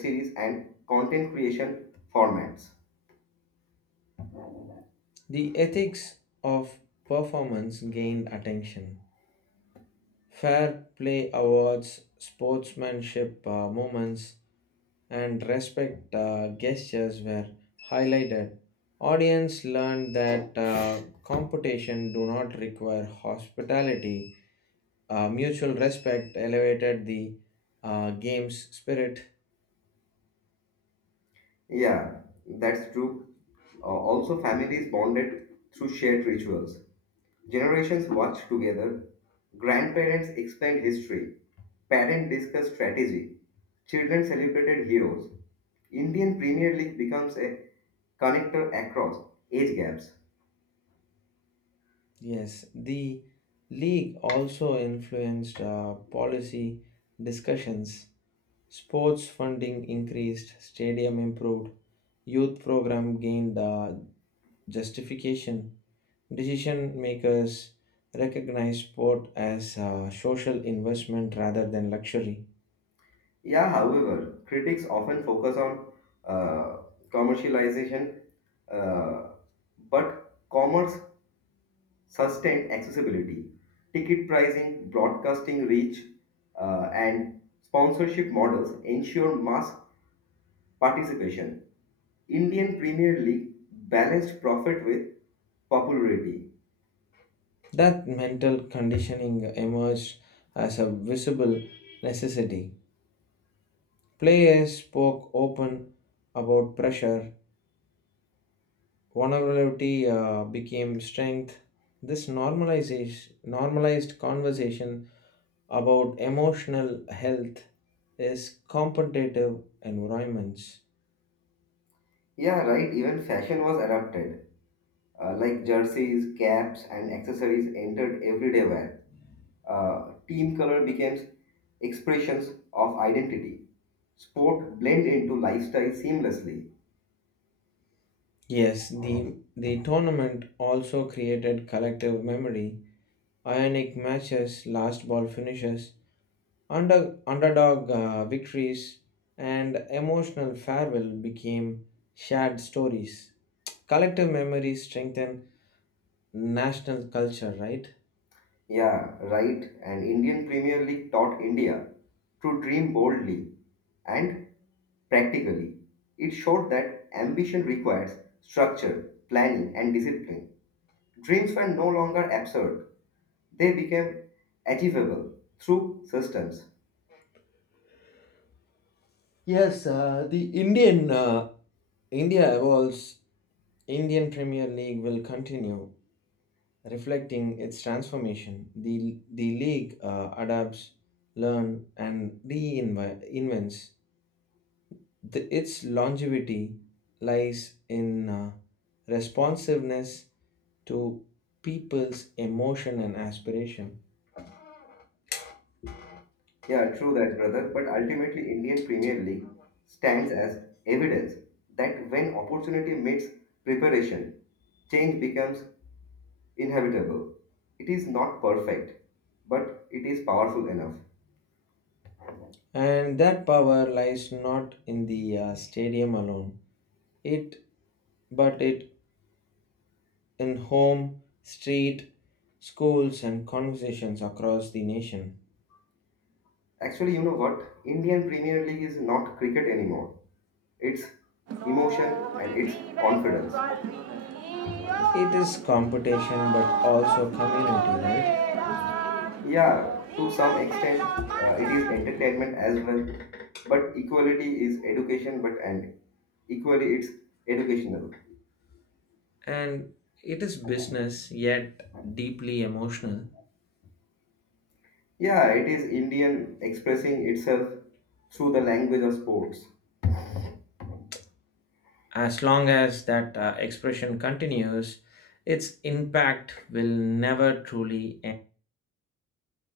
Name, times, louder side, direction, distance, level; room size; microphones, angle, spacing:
voice 1, 0.0-1.9 2.1-2.7 4.3-4.8 20.3-21.0 31.7-33.3 33.8-35.4 35.8-36.8 37.5-39.1 39.6-41.3 41.9-43.3 43.9-45.3 45.9-47.6 48.2-49.2 49.5-50.1 73.4-75.9 76.2-78.2 78.7-79.4 79.9-80.2 80.5-81.1 82.1-83.4 83.9-86.1 86.5-87.4 87.7-89.8 90.8-91.6 92.3-95.1 95.7-96.4 122.4-124.4 125.2-129.0 129.6-131.3 131.8-133.6 134.4-136.7 139.0-139.2 158.7-161.9 162.4-163.5 164.0-164.5 165.1-165.8 166.2-168.2 168.5-170.5 171.2-172.9 173.6-174.2 174.7-175.4 175.6-176.6 206.7-209.5 210.0-211.4 211.8-213.3 213.7-214.3 214.9-215.7 216.6-217.3 217.8-219.0 219.5-221.0 222.2-222.5 236.8-240.1 240.8-241.1 241.6-243.6 244.7-245.1 249.4-253.2 253.7-255.9 256.5-257.1 257.5-258.1 260.8-260.9 265.2-267.8 268.4-269.6 270.0-270.6 270.9-271.0, left 4 dB, 60° left, 0.8 m, -26 dB
voice 2, 5.3-6.1 6.4-6.8 7.1-8.9 10.3-14.3 15.1-18.6 19.0-24.3 25.1-27.3 27.8-29.2 38.1-38.2 52.2-53.2 53.7-56.8 57.2-58.0 58.7-61.7 62.3-64.1 64.7-65.7 66.3-67.7 68.1-72.4 97.7-100.1 100.6-102.7 104.2-105.8 106.3-107.3 109.1-111.6 112.0-115.0 115.7-117.6 118.2-120.8 138.5-142.9 143.4-145.9 146.7-148.9 149.4-151.8 152.2-153.3 153.9-155.4 156.3-157.8 179.5-181.5 182.1-183.1 183.9-185.9 186.8-190.9 191.4-193.9 195.2-196.9 197.2-198.6 199.1-200.2 200.9-201.2 201.6-203.9 204.4-205.0 205.3-205.6 205.8-206.2 206.6-206.7 222.7-226.5 227.2-227.5 228.3-228.8 230.4-231.1 231.5-232.0 232.6-235.3 245.1-248.3 251.2-251.3 252.8-253.2 253.5-253.7 259.5-259.8 260.2-261.7 262.0-263.3 272.1-278.3, left 5 dB, 25° left, 0.5 m, -27 dB
Singing, 241.5-252.5, right 7 dB, 40° right, 0.5 m, -29 dB
3.1 x 2.2 x 2.4 m
figure-of-eight pair, 40°, 38 cm